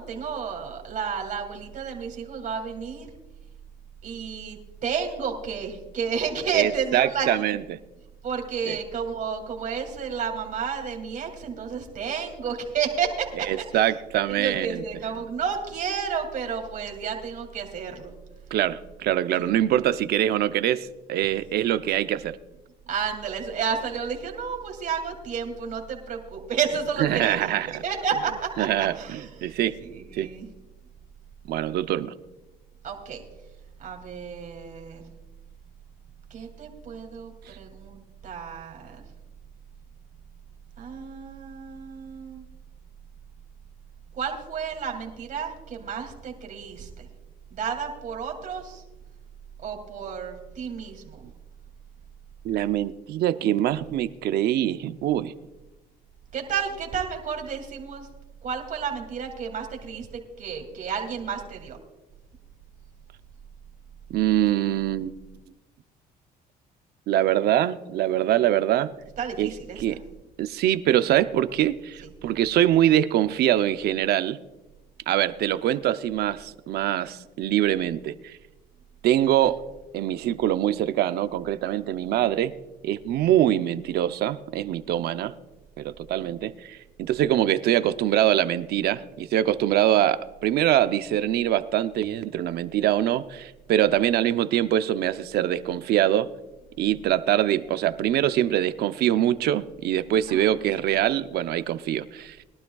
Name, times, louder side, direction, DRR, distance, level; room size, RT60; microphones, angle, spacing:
voice 1, 0.0-3.1 4.0-7.6 8.2-13.6 14.3-18.1 19.4-19.5 22.9-27.5 27.8-30.5 32.8-33.2 33.8-35.0 36.3-39.0 40.8-42.4 44.1-47.0 47.5-48.8 49.6-51.3 56.3-58.1 58.4-61.8 69.2-69.8 100.3-100.5, right 6 dB, 50° right, 2 dB, 2.5 m, -31 dB
voice 2, 6.5-7.8 8.7-8.8 13.4-14.8 18.5-22.4 27.0-27.8 28.6-29.7 30.1-30.3 31.5-32.1 52.4-55.3 64.1-65.1 67.1-68.9 69.4-69.5 69.8-70.0 70.4-74.4 75.1-78.3 79.0-79.6 79.9-82.5 82.8-85.3 85.8-96.3 96.8-102.4, right 12 dB, 70° right, 12 dB, 0.6 m, -24 dB
21.0 x 12.0 x 2.3 m, 1.1 s
cardioid pair, 110°, 17 cm